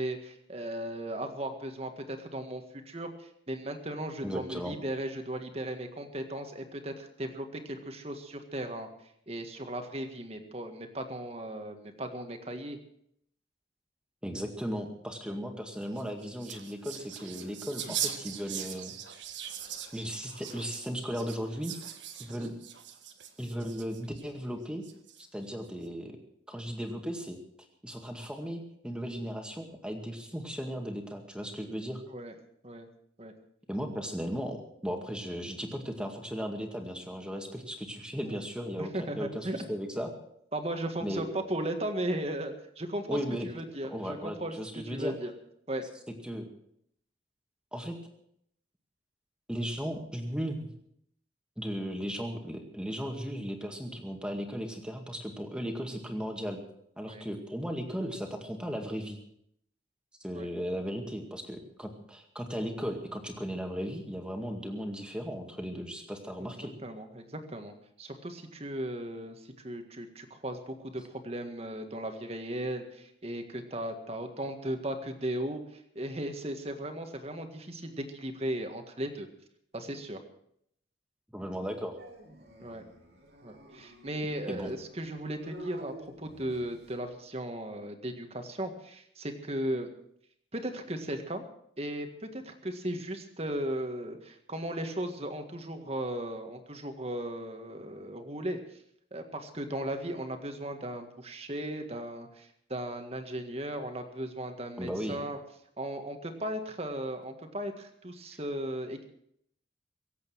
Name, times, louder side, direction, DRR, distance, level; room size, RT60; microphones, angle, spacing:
voice 1, 0.0-8.9 9.3-12.8 15.2-15.4 22.4-22.5 32.1-32.3 32.6-32.9 33.2-33.3 38.3-38.4 38.8-39.6 40.5-43.2 43.5-45.3 45.7-45.9 57.0-57.3 60.3-60.5 66.4-66.5 66.8-75.6 76.0-79.3 79.7-80.2 82.6-82.8 83.4-89.9 90.5-91.4 91.8-98.6 99.1-105.4 105.8-109.0, right 1 dB, 35° right, 6 dB, 1.8 m, -36 dB
voice 2, 4.2-4.8 14.2-18.9 19.9-21.7 22.2-22.5 23.4-24.8 25.3-26.2 26.5-27.4 27.8-32.0 33.7-38.9 39.2-40.1 41.0-41.2 43.1-43.5 43.9-45.1 46.2-46.4 47.7-47.9 49.5-50.7 51.6-56.6 57.0-59.2 60.2-66.7 81.3-82.0 84.5-84.7 104.8-105.2, equal, 5° right, 3 dB, 2.1 m, -36 dB
sound 1, 15.8-24.2 24.8-25.4, right 9 dB, 85° right, 1.5 m, -40 dB
Dog, 82.0-87.1, equal, 65° right, 3.3 m, -50 dB
23.5 x 8.3 x 6.3 m, 0.71 s
head